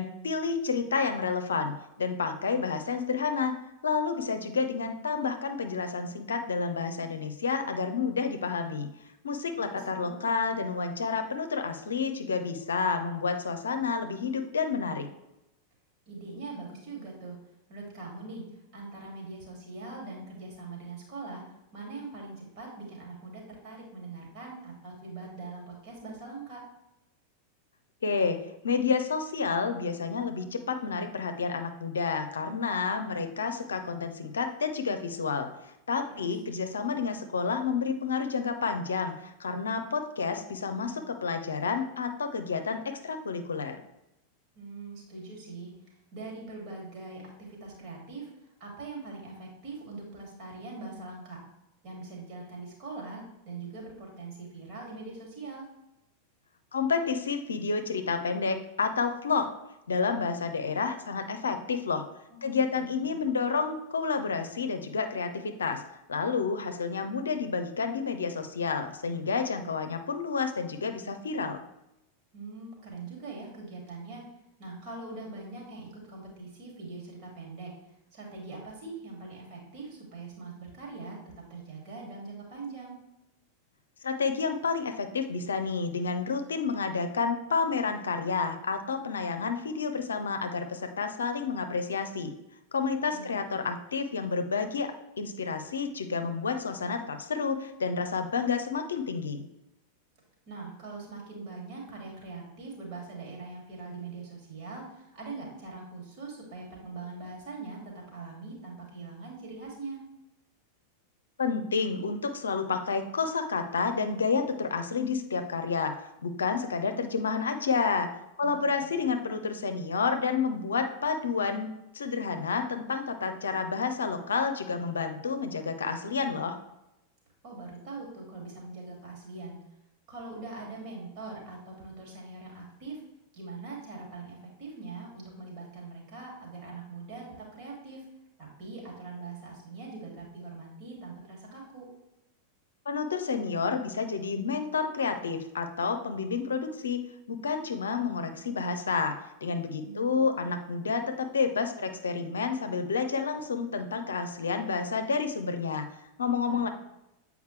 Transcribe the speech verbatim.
Pilih cerita yang relevan dan pakai bahasa yang sederhana. Lalu bisa juga dengan tambahkan penjelasan singkat dalam bahasa Indonesia agar mudah dipahami. Musik latar lokal dan wawancara penutur asli juga bisa membuat suasana lebih hidup dan menarik. Idenya bagus juga tuh. Menurut kamu nih, antara media sosial dan kerjasama dengan sekolah, mana yang paling cepat bikin anak muda tertarik mendengarkan atau terlibat dalam podcast bahasa lengkap? Oke, media sosial biasanya lebih cepat menarik perhatian anak muda karena mereka suka konten singkat dan juga visual. Tapi kerjasama dengan sekolah memberi pengaruh jangka panjang karena podcast bisa masuk ke pelajaran atau kegiatan ekstrakurikuler. Hmm, setuju sih. Dari berbagai aktivitas kreatif, apa yang paling efektif untuk pelestarian bahasa lengkap yang bisa dijalankan di sekolah dan juga berpotensi viral di media sosial? Kompetisi video cerita pendek atau vlog dalam bahasa daerah sangat efektif loh. Kegiatan ini mendorong kolaborasi dan juga kreativitas. Lalu hasilnya mudah dibagikan di media sosial sehingga jangkauannya pun luas dan juga bisa viral. Hmm, keren juga ya kegiatannya. Nah, kalau udah banyak yang ikut kompetisi video cerita pendek, strategi apa sih yang paling efektif supaya semangat berkarya tetap terjaga dalam jangka panjang? Strategi yang paling efektif bisa nih dengan rutin mengadakan pameran karya atau penayangan video bersama agar peserta saling mengapresiasi. Komunitas kreator aktif yang berbagi inspirasi juga membuat suasana tetap seru dan rasa bangga semakin tinggi. Nah, kalau semakin banyak karya kreatif berbahasa daerah yang viral di media sosial, ada nggak cara khusus supaya perkembangan bahasanya tetap alami tanpa kehilangan ciri khasnya? Penting untuk selalu pakai kosakata dan gaya tutur asli di setiap karya, bukan sekadar terjemahan aja. Kolaborasi dengan penutur senior dan membuat paduan sederhana tentang tata cara bahasa lokal juga membantu menjaga keaslian loh. Oh, baru tahu tuh kalau bisa menjaga keaslian. Kalau udah ada mentor atau penutur senior yang aktif, gimana cara paling efektifnya untuk melibatkan mereka agar anak muda tetap kreatif, tapi aturan bahasa aslinya juga tetap dihormati tanpa terasa kaku? Penutur senior bisa jadi mentor kreatif atau pembimbing produksi, bukan cuma mengoreksi bahasa. Dengan begitu, anak muda tetap bebas bereksperimen sambil belajar langsung tentang keaslian bahasa dari sumbernya. Ngomong-ngomong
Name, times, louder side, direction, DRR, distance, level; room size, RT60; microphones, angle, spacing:
voice 1, 0.0-1.7 2.0-3.6 3.8-8.9 9.2-15.1 28.0-28.4 28.6-35.5 35.9-43.8 56.7-59.5 59.9-62.0 62.4-65.8 66.1-71.6 84.0-92.3 92.7-99.4 111.4-115.9 116.2-118.1 118.4-126.6 142.9-147.0 147.3-155.9 156.2-156.7, left 5 dB, 70° left, 8 dB, 0.6 m, -30 dB
voice 2, 9.6-10.2 16.1-17.4 17.7-21.4 21.7-26.6 36.1-36.3 44.6-45.7 46.1-51.4 51.8-55.7 62.3-63.2 72.3-74.2 74.6-77.7 78.1-83.0 93.1-93.4 100.5-110.0 118.4-118.9 127.4-129.6 130.1-133.0 133.3-138.1 138.4-141.9 149.8-150.4 156.5-156.7, right 3 dB, 45° right, -1 dB, 2.6 m, -42 dB
7.9 x 4.9 x 3.3 m, 0.89 s
figure-of-eight pair, 90°, 0 cm